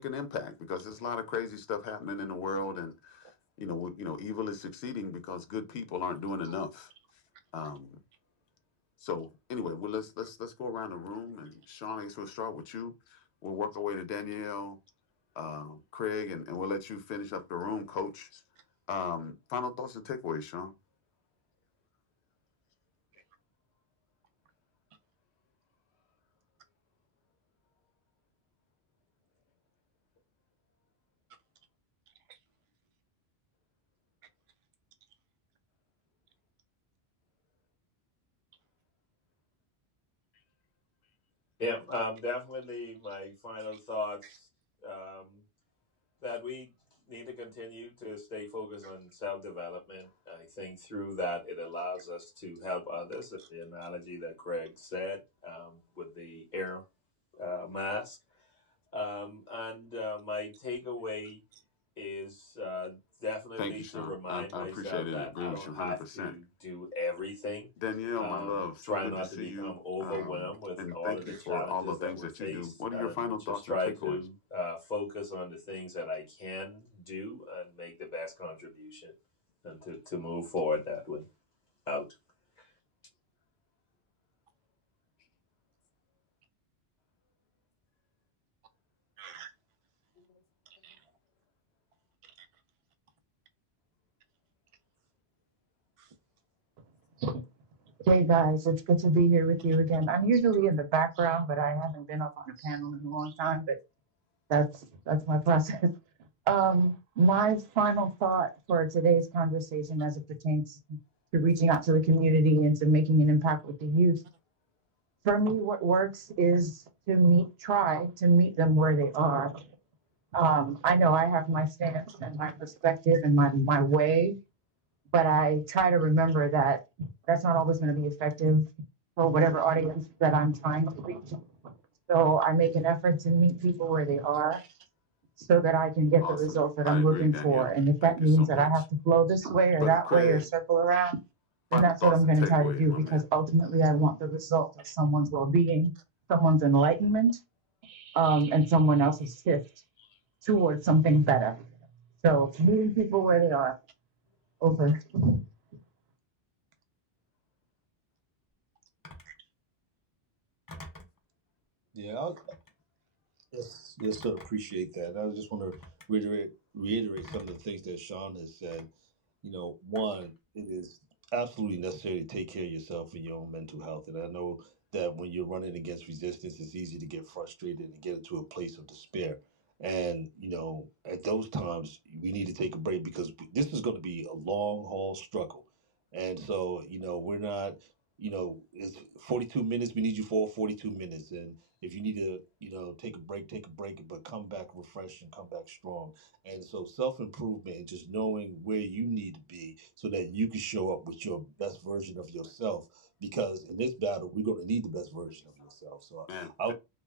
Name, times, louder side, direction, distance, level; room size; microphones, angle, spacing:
voice 1, 0.0-3.3 3.6-6.9 7.5-8.0 9.0-14.8 15.4-18.4 18.9-20.7 63.6-66.4 67.8-69.7 70.0-70.5 70.8-74.2 90.3-90.4 136.2-137.7 138.0-138.7 139.8-140.4 141.7-142.1 142.4-143.2 150.1-150.2 206.3-206.7, left 5 dB, 80° left, 0.8 m, -36 dB
voice 2, 41.6-44.5 44.8-45.4 46.2-46.7 47.1-56.8 57.4-58.2 58.9-61.4 62.0-67.7 68.2-79.1 79.6-81.2 81.9-82.1 82.6-82.7, left 2 dB, 50° left, 1.1 m, -37 dB
voice 3, 89.2-89.5 90.8-91.0 92.2-92.5 96.0-96.1 159.3-159.4 161.9-162.4 163.5-165.7 166.1-168.9 169.4-171.0 171.3-179.4 179.8-185.6 186.1-187.7 188.2-191.5 191.8-202.8 203.2-206.7, right 4 dB, 55° right, 0.4 m, -35 dB
voice 4, 98.0-103.8 104.5-105.9 106.5-111.0 111.3-114.2 115.2-119.7 120.3-124.4 125.1-128.7 129.2-131.7 132.1-134.6 135.4-141.2 141.7-145.9 146.3-147.4 147.8-149.6 150.4-151.7 152.2-153.8 154.6-155.4, right 3 dB, 75° right, 0.9 m, -25 dB
Telephone, 159.0-159.4 160.7-161.2 162.4-162.8 164.0-164.7 165.7-166.1 167.2-167.7 168.7-168.9 170.0-170.4, left 1 dB, 30° left, 0.4 m, -48 dB
2.3 x 2.3 x 3.2 m
omnidirectional pair, 1.1 m